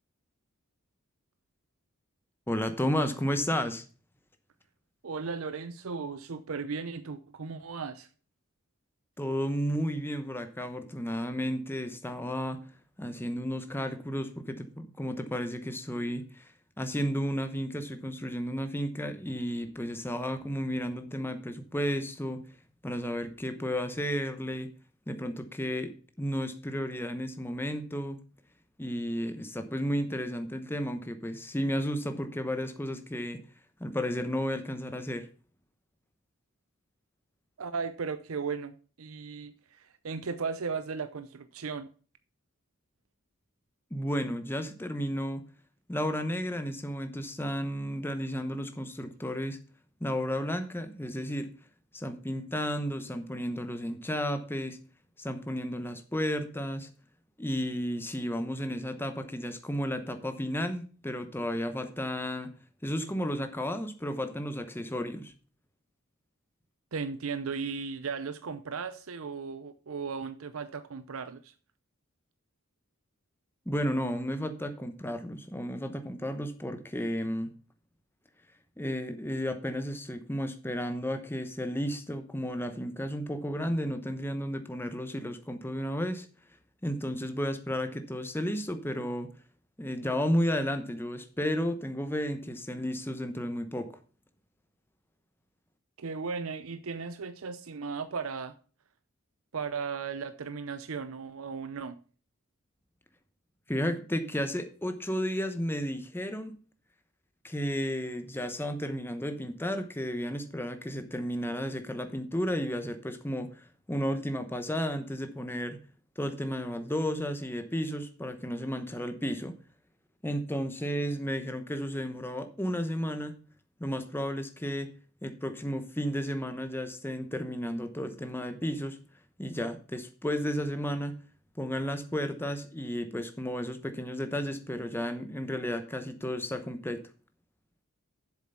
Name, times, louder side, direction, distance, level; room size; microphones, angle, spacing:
voice 1, 2.5-3.8 9.2-12.6 13.0-16.5 16.8-22.4 22.8-24.7 25.1-25.9 26.2-28.2 28.8-33.4 33.8-35.3 43.9-45.4 45.9-49.6 50.0-51.5 51.9-54.8 55.2-56.9 57.4-62.5 62.8-65.3 73.7-77.5 78.8-86.3 86.8-89.3 89.8-94.0 103.7-106.6 107.4-115.8 116.2-119.5 120.2-123.3 123.8-124.9 125.2-129.0 129.4-131.2 131.6-137.0, equal, 10° left, 0.9 m, -33 dB
voice 2, 5.0-8.1 37.6-41.9 66.9-71.5 96.0-98.5 99.5-102.0, right 5 dB, 75° right, 0.6 m, -36 dB
7.7 x 7.3 x 5.6 m
head